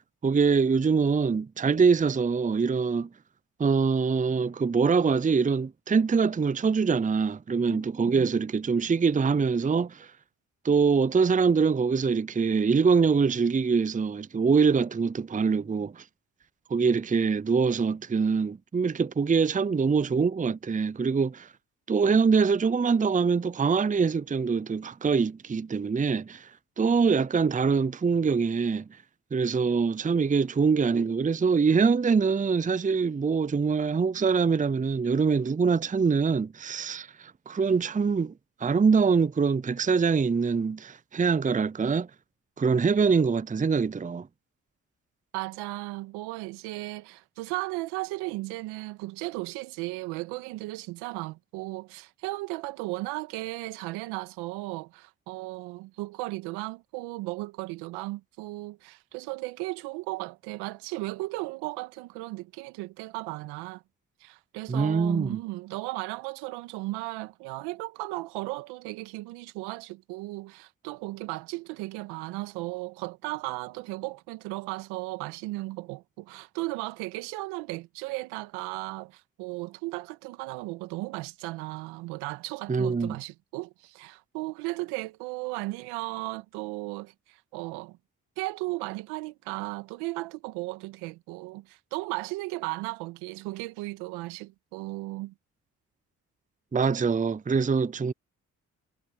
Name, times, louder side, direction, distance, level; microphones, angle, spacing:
voice 1, 0.2-3.1 3.6-10.1 10.6-16.0 16.7-21.5 21.9-26.5 26.8-28.8 29.3-38.3 38.6-42.1 42.6-44.3 64.7-65.4 82.7-83.2 96.7-98.1, right 5 dB, 20° right, 0.7 m, -24 dB
voice 2, 45.3-63.8 64.2-88.0 88.4-95.3, right 21 dB, 85° right, 2.0 m, -36 dB
hypercardioid pair, 45°, 39 cm